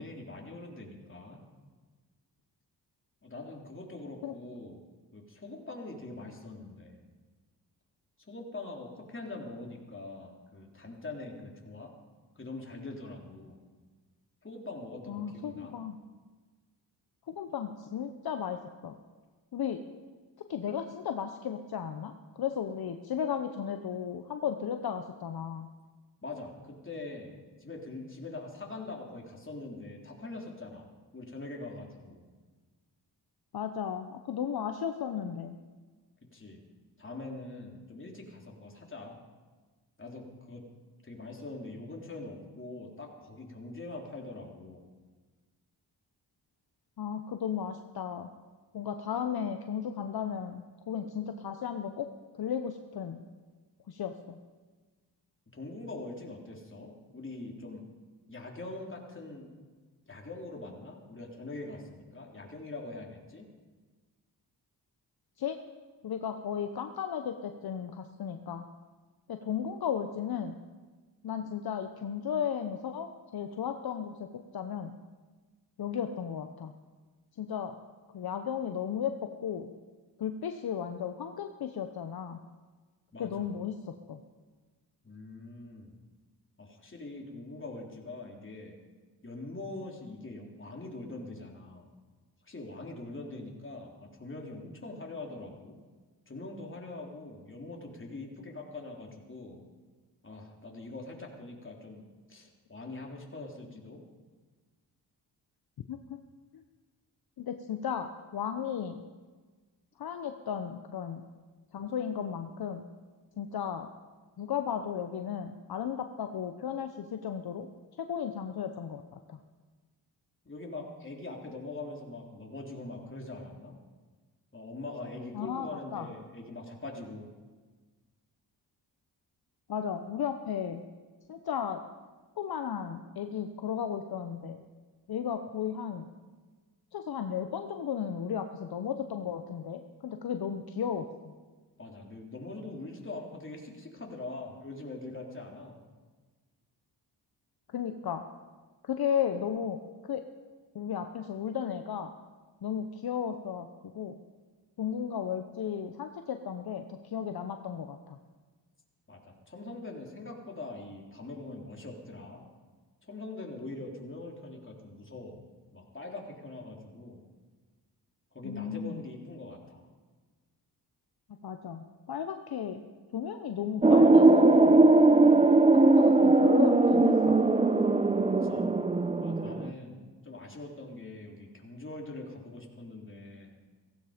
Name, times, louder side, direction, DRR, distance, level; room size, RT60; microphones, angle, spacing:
voice 1, 0.0-1.4 3.2-4.8 5.1-7.0 8.3-11.9 12.4-13.6 14.4-15.8 26.2-30.9 31.1-32.2 36.3-36.6 37.0-39.2 40.0-40.6 41.0-44.8 55.5-57.9 58.3-59.5 60.1-63.5 83.1-83.6 85.0-86.0 86.6-88.7 89.2-91.9 92.4-95.8 96.3-99.6 100.2-104.0 120.5-123.8 124.5-127.3 141.8-145.8 159.1-162.4 163.0-165.4 165.7-167.2 168.3-169.9 178.3-178.7 179.2-183.5, left 2 dB, 30° left, 0 dB, 3.7 m, -43 dB
voice 2, 15.1-16.0 17.3-19.0 19.5-19.8 20.5-25.7 33.5-35.6 47.0-48.3 48.7-52.1 52.3-53.2 53.9-54.4 65.4-65.6 66.0-68.6 69.3-70.6 71.2-75.0 75.8-76.7 77.4-77.8 78.1-79.1 79.4-79.7 80.2-82.4 83.2-84.2 105.9-106.2 106.5-106.6 107.4-109.0 110.0-111.2 111.7-112.9 113.4-113.9 114.4-117.7 118.0-119.0 119.3-119.4 125.3-125.7 125.9-126.1 129.7-130.8 131.3-131.8 132.4-134.6 135.1-136.1 136.9-141.3 147.7-148.2 148.8-150.2 150.7-152.1 152.6-153.7 153.9-154.2 154.8-158.2 168.4-169.0 171.4-172.8 173.1-174.8 175.6-177.4, left 8 dB, 60° left, 7 dB, 1.0 m, -34 dB
sound 1, 173.8-179.7, right 2 dB, 15° right, 0.7 m, -20 dB
16.5 x 16.0 x 5.2 m, 1.4 s
cardioid pair, 70°, 41 cm